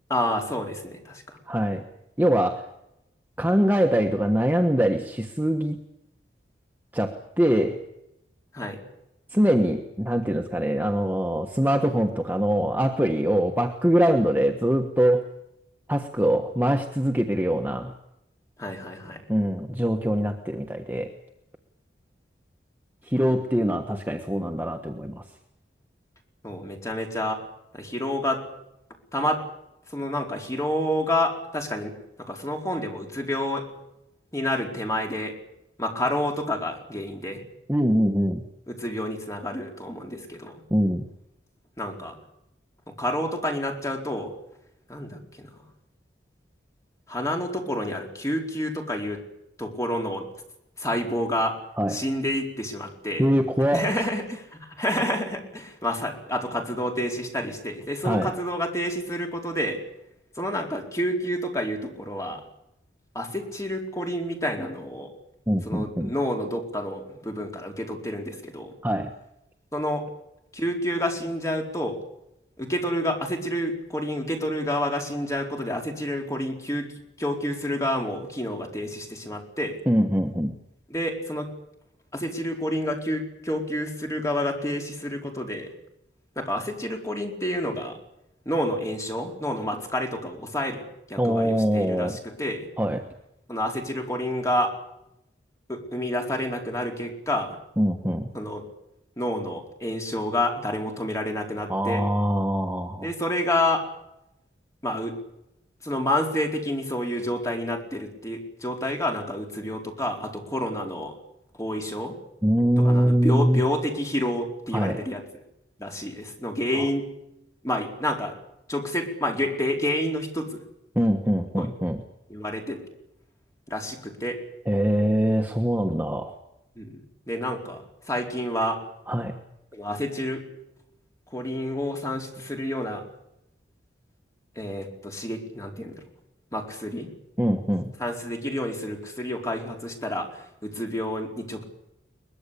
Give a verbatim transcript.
ああ、そうですね。確かはい。要は、考えたりとか悩んだりしすぎちゃって、に。はい。常に、なんていうんですかね、あの、スマートフォンとかのアプリをバックグラウンドでずっとタスクを回し続けてるような、はいはいはい。うん、状況になってるみたいで、疲労っていうのは確かにそうなんだなって思います。もうめちゃめちゃ疲労がたま、そのなんか疲労が確かになんかその本でもうつ病になる手前で、まあ過労とかが原因でうんうんうつ病につながると思うんですけど、うん。うん。なんか過労とかになっちゃうと、なんだっけな、鼻のところにある嗅球とかいうところの細胞がはい。死んでいってしまっえー、て 怖っ。まあ、さあと活動停止したりしてでそのはい。活動が停止することでそのなんか救急とかいうところはアセチルコリンみたいなのをうん、そのうん、うん。脳のどっかの部分から受け取ってるんですけどはい。その救急が死んじゃうと受け取るがアセチルコリン受け取る側が死んじゃうことでアセチルコリン供給する側も機能が停止してしまってうん、うん、うん。でそのアセチルコリンが供給する側が停止することでなんかアセチルコリンっていうのが脳の炎症脳のまあ疲れとかを抑える役割をしているらしおくてー、はい。このアセチルコリンが生み出されなくなる結果うん、うん。その脳の炎症が誰も止められなくなあってでそれがまあうその慢性的にそういう状態になってるっていう状態がなんかうつ病とかあとコロナの後遺症ー、うとかのあの病、ーん。病的疲労って言われてるはい。やつらしいですの原あ、因まあなんか直接、まあ、げげ原因の一つうん、うん、うとん、うん。言われてるらしくて、えー、そうなんだ。うん、でなんか最近ははい。アセチルコリンを産出するようなえーっと刺激なんて言うんだろうまあ薬うん、うん。産出できるようにする薬を開発したらうつ病にちょ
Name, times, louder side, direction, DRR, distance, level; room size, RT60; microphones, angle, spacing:
voice 1, 0.1-1.2 8.5-8.8 18.6-19.2 26.4-27.4 27.7-28.4 29.1-29.4 29.9-31.9 32.3-33.7 34.3-35.3 35.8-37.4 38.7-40.6 41.8-42.1 43.0-44.3 44.9-45.5 47.1-49.2 49.6-50.2 50.8-51.6 51.9-53.3 53.7-59.8 60.4-62.4 63.1-65.1 65.6-68.7 69.7-70.0 70.5-72.0 72.6-76.9 77.2-79.8 80.9-81.5 82.1-85.7 86.4-88.0 88.5-90.8 91.1-92.7 93.5-94.7 95.7-97.6 98.3-98.6 99.2-102.0 103.0-103.8 104.8-105.1 105.8-111.1 111.6-112.2 112.8-115.2 115.8-117.1 117.6-118.3 118.7-120.6 121.6-121.7 122.3-122.8 123.7-124.4 126.8-126.9 127.3-128.8 129.7-130.4 131.3-133.0 134.6-135.9 136.5-137.1 138.0-140.3 140.6-141.6, left 1 dB, 15° left, 2 dB, 4.5 m, -29 dB
voice 2, 1.5-1.8 2.2-2.6 3.4-5.8 6.9-7.8 9.3-15.3 15.9-17.9 19.3-21.1 23.1-25.2 37.7-38.4 40.7-41.0 51.8-52.0 53.2-54.1 58.0-58.3 65.5-66.1 68.8-69.1 79.9-80.5 91.2-92.2 92.8-93.0 97.8-98.3 101.7-103.1 112.4-113.6 114.7-115.0 116.7-116.9 120.9-122.0 124.7-126.3 129.1-129.3 137.4-137.9, equal, 10° right, 4 dB, 1.4 m, -23 dB
22.5 x 21.5 x 8.5 m, 0.84 s
head